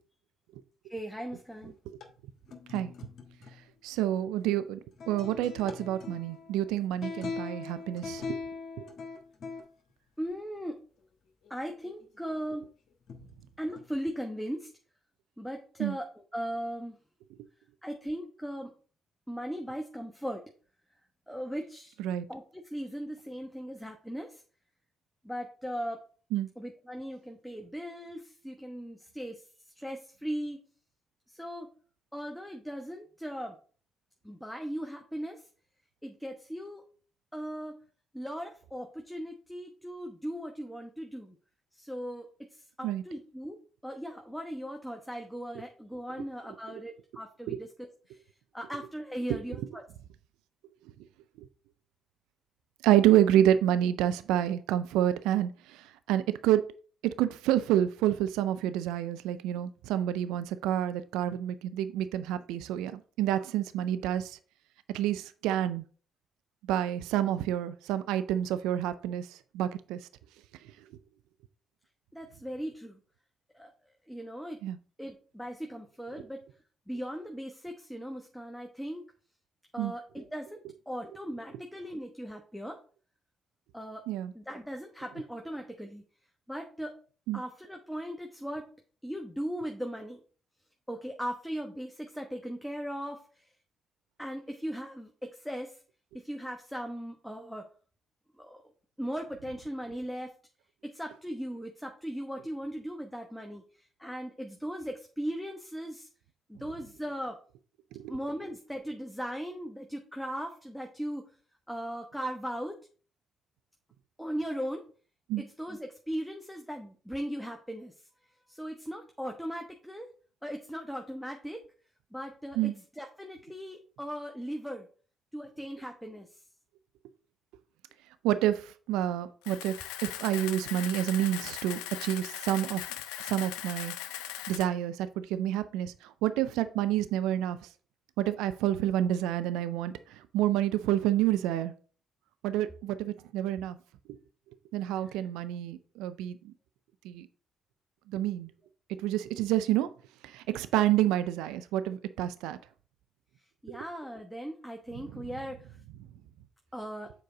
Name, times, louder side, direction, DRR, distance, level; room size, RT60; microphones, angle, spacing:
voice 1, 0.9-1.7 10.2-10.8 11.5-12.6 13.6-14.7 15.4-17.0 17.8-18.7 19.3-20.4 21.3-21.9 22.3-24.4 25.2-26.0 26.6-29.4 29.8-30.6 31.4-31.7 32.1-33.6 34.2-35.4 36.0-36.8 37.3-37.8 38.1-41.4 41.8-42.3 42.8-47.7 48.5-49.8 72.1-73.0 73.5-73.7 74.1-74.6 75.0-76.4 76.9-79.1 79.7-82.8 83.7-84.0 84.3-86.0 86.5-86.9 87.3-88.7 89.0-90.2 90.9-93.2 94.2-95.7 96.2-97.7 98.4-98.6 99.0-100.3 100.8-103.6 104.0-106.1 106.5-107.4 108.1-111.3 111.7-112.8 114.2-114.9 115.4-117.9 118.5-120.1 120.4-121.6 122.1-124.9 125.3-126.3 145.1-145.2 153.6-155.6 156.7-157.1, equal, ahead, 3 dB, 1.0 m, -38 dB
sound 1, 2.0-2.1 2.5-3.7 4.4-4.5 5.0-9.6 11.5-12.7 13.1-13.4 13.8-13.9, left 4 dB, 60° left, 1.2 m, -41 dB
voice 2, 3.8-4.8 5.1-8.2 8.8-8.9 15.8-16.0 22.0-22.3 26.3-26.5 42.8-43.0 47.5-47.6 52.8-55.8 56.1-56.6 57.0-64.4 64.9-65.8 66.7-69.3 69.5-70.0 74.6-74.8 79.8-79.9 84.1-84.3 87.3-87.4 108.0-108.1 115.3-115.4 122.6-122.7 128.2-132.8 133.2-133.9 134.5-137.6 138.2-139.9 140.3-141.7 142.4-143.8 144.1-144.2 144.7-146.5 147.0-147.3 148.1-148.5 149.0-149.9 150.2-152.6 153.7-153.8 155.1-155.3, right 12 dB, 80° right, 12 dB, 0.4 m, -28 dB
Camera, 129.4-134.6, left 13 dB, 80° left, 0.4 m, -39 dB
6.9 x 4.5 x 3.7 m, 0.41 s
hypercardioid pair, 45°, 0 cm